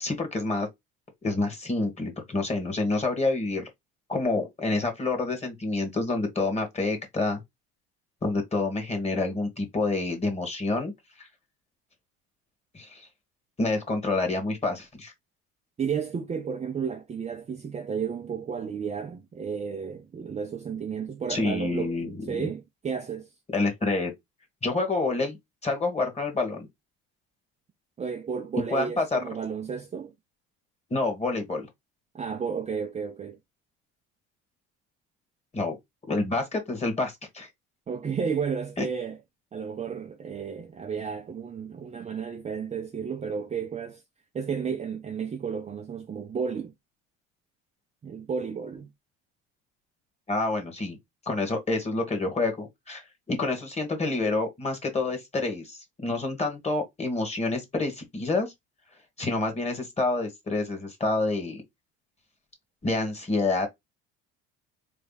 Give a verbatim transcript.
Sí, porque es más, es más simple, porque no sé, no sé, no sabría vivir como en esa flor de sentimientos donde todo me afecta, donde todo me genera algún tipo de, de emoción, me descontrolaría muy fácil. ¿Dirías tú que, por ejemplo, la actividad física te ayuda un poco a aliviar eh, esos sentimientos? Por, o sea, lo, lo- Sí, ¿sí? ¿Qué haces? el estrés. Yo juego volei, salgo a jugar con el balón Eh, ¿Por y voley puedan es pasar, como baloncesto? no, voleibol, Ah, vo- ok, ok, ok. no, el básquet es el básquet. Ok, bueno, es que a lo mejor eh, había como un- una manera diferente de decirlo, pero ok, juegas. Es que en, Me- en, en México lo conocemos como boli, el voleibol. Ah, bueno, sí, con eso, eso es lo que yo juego. Y con eso siento que libero más que todo estrés. No son tanto emociones precisas, sino más bien ese estado de estrés, ese estado de, de ansiedad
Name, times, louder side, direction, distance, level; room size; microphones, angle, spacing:
voice 1, 0.0-0.7 1.2-3.7 4.1-7.4 8.2-10.9 11.2-11.3 12.7-13.1 13.6-15.1 21.3-22.5 23.5-24.1 24.6-25.4 25.6-26.7 28.7-29.2 30.9-31.7 35.5-35.8 36.1-37.5 38.8-38.9 50.3-51.0 51.3-58.5 59.2-61.6 62.8-63.7, left 3 dB, 20° left, 1.7 m, -28 dB
voice 2, 15.8-23.3 28.0-30.1 32.1-33.4 37.9-39.2 39.5-44.0 44.3-46.7 48.0-48.9, right 6 dB, 25° right, 0.5 m, -32 dB
3.3 x 2.5 x 3.9 m
supercardioid pair, 100°, 29 cm